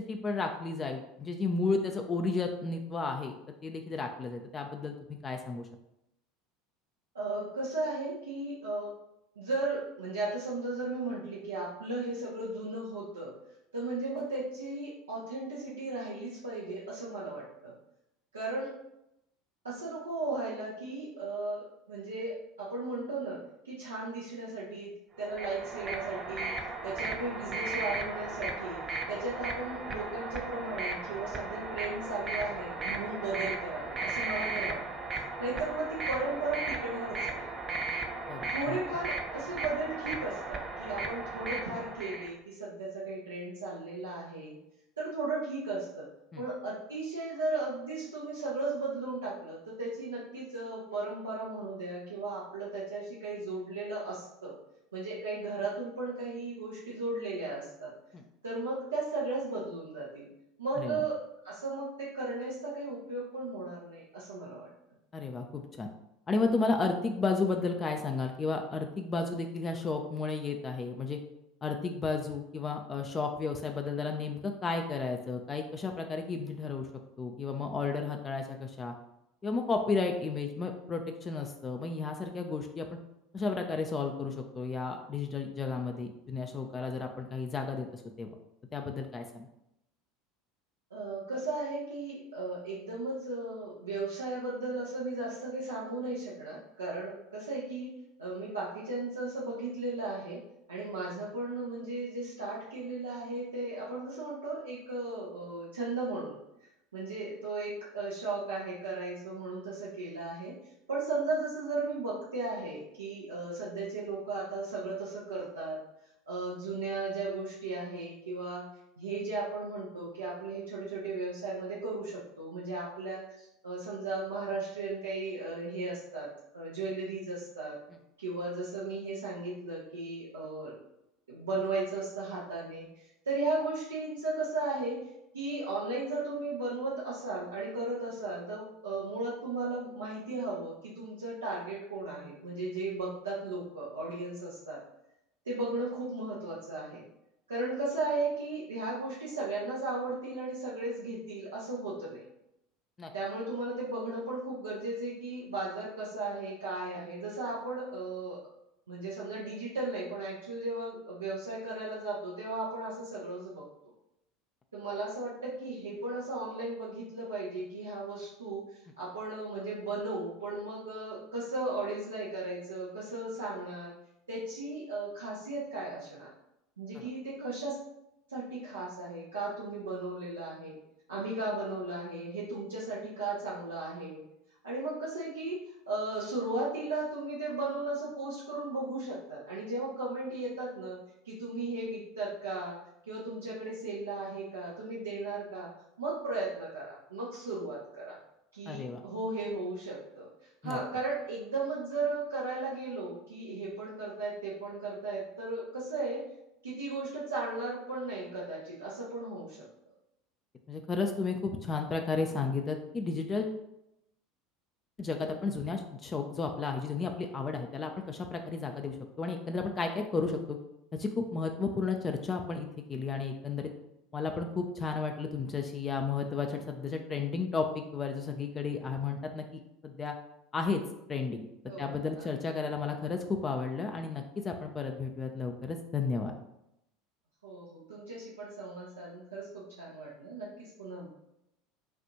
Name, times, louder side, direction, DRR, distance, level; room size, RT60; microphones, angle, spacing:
voice 1, 0.0-5.7 38.3-38.8 46.3-46.4 58.1-58.2 60.8-61.0 65.1-65.9 66.3-71.2 71.6-76.9 77.2-78.9 79.4-82.9 83.3-88.3 88.7-89.5 153.0-153.1 198.7-199.0 200.6-200.8 210.7-213.6 215.0-220.6 220.9-223.7 224.1-230.1 230.5-230.8 231.1-236.4, left 4 dB, 25° left, 4 dB, 0.5 m, -33 dB
voice 2, 7.1-8.9 9.4-13.3 13.7-17.7 18.3-18.7 19.6-23.4 23.6-24.9 25.2-26.5 26.8-28.8 29.1-34.8 35.4-37.5 38.5-44.6 45.0-46.1 46.4-54.6 54.9-57.9 58.4-60.3 60.6-61.2 61.4-64.7 90.9-97.9 98.2-100.4 100.7-106.4 106.9-110.5 110.9-115.8 116.3-118.6 119.0-126.3 126.5-127.8 128.2-130.7 131.3-132.9 133.3-135.0 135.3-144.8 145.4-147.0 147.5-152.2 153.1-158.4 158.9-163.6 164.7-173.9 174.3-176.3 176.8-177.8 178.3-180.8 181.1-184.2 184.6-185.6 185.9-191.0 191.2-192.8 193.1-195.7 196.0-198.2 198.5-200.3 200.6-206.2 206.6-209.7 231.6-231.9 232.2-232.3 237.4-241.1, right 2 dB, 85° right, -6 dB, 0.7 m, -36 dB
sound 1, 25.2-42.3, right 3 dB, 30° right, 0.6 m, -36 dB
5.4 x 2.5 x 2.9 m, 0.84 s
figure-of-eight pair, 70°, 0 cm